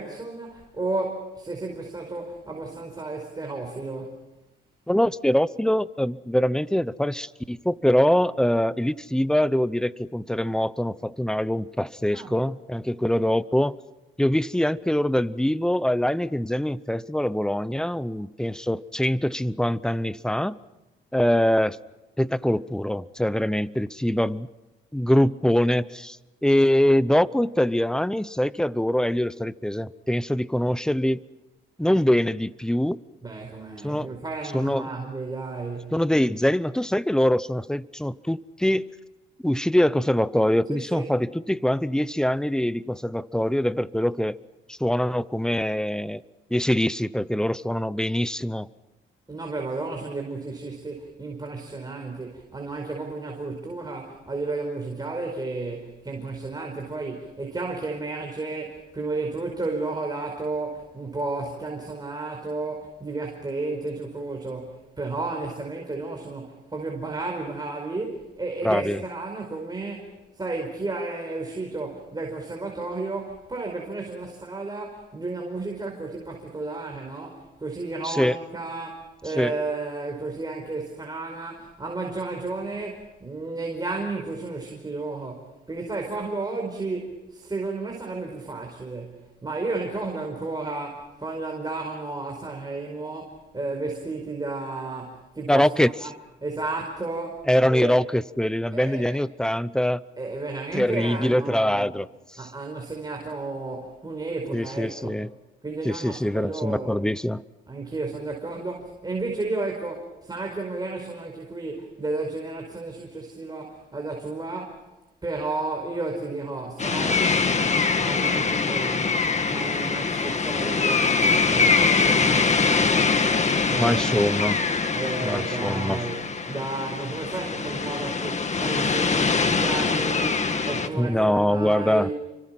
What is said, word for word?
Jackson o sei sempre stato abbastanza esterofilo? No, no, sterofilo eh, veramente da fare schifo, però eh, Elite Fiba devo dire che con Terremoto hanno fatto un album Ah, pazzesco, e anche quello dopo. Li ho visti anche loro dal vivo all'Heineken Jamming Festival a Bologna, un- penso centocinquanta anni fa. Eh, spettacolo puro, cioè veramente Elite Fiba, gruppone. E dopo italiani, sai che adoro Elio e le Storie Tese. Penso di conoscerli non bene di più. beh, come Sono, fai a non sono, amarli, dai. sono dei zeri, ma tu sai che loro sono stati, sono tutti usciti dal conservatorio, Sì, quindi sono sì. fatti tutti quanti dieci anni di, di conservatorio ed è per quello che suonano come gli ac perché loro suonano benissimo. No, beh, ma loro sono dei musicisti impressionanti, hanno anche proprio una cultura a livello musicale che, che è impressionante. Poi è chiaro che emerge prima di tutto il loro lato un po' scanzonato, divertente, giocoso, però onestamente loro sono proprio bravi, bravi e- ed è Bravi. strano come sai, chi è uscito dal conservatorio poi avrebbe preso una strada di una musica così particolare, no? Così Sì, ironica, sì. eh, così anche strana, a maggior ragione negli anni in cui sono usciti loro. Perché sai, farlo oggi secondo me sarebbe più facile, ma io ricordo ancora quando andarono a Sanremo eh, vestiti da Da tipo Rockets. strana, esatto, Erano i e, Rockets quelli, una band degli anni eh, ottanta, e veramente terribile tra l'altro. hanno, ha- hanno segnato Sì, un'epoca, sì, ecco. sì. Quindi Sì, no, sì, no, sì, vero, sono quello d'accordissimo. anch'io sono d'accordo. E invece io, ecco, sarà che magari sono anche qui della generazione successiva alla tua, però io ti dirò, Sarajevo ha un mitico, ha una spezzatura incredibile, Ma insomma, ma eh, insomma. dai, da, ma come fai a non pensarci ai film italiani, oppure come No, guarda, mai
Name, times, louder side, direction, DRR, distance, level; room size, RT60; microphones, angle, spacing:
voice 1, 0.0-4.2 12.1-12.3 33.2-35.9 40.7-41.1 49.3-95.7 96.0-96.1 96.4-98.0 98.7-99.2 100.2-101.9 102.4-105.1 105.6-106.9 107.7-114.8 115.2-123.3 123.6-124.2 124.9-132.1, right 3 dB, 20° right, 1 dB, 4.8 m, -33 dB
voice 2, 4.9-13.8 14.2-20.6 21.1-21.8 22.2-24.5 24.9-31.2 31.8-33.0 33.8-34.1 34.5-34.9 35.9-38.9 39.4-44.4 44.7-46.2 46.5-48.7 68.6-69.0 78.0-78.4 79.3-79.5 95.5-95.9 97.5-100.0 100.7-102.4 104.5-105.3 105.8-107.4 123.8-124.6 125.2-126.0 130.9-132.1, left 1 dB, 5° left, 17 dB, 0.8 m, -23 dB
sound 1, 116.8-130.9, left 4 dB, 35° left, 1.9 m, -23 dB
29.5 x 25.0 x 5.9 m, 1.1 s
cardioid pair, 90°, 20 cm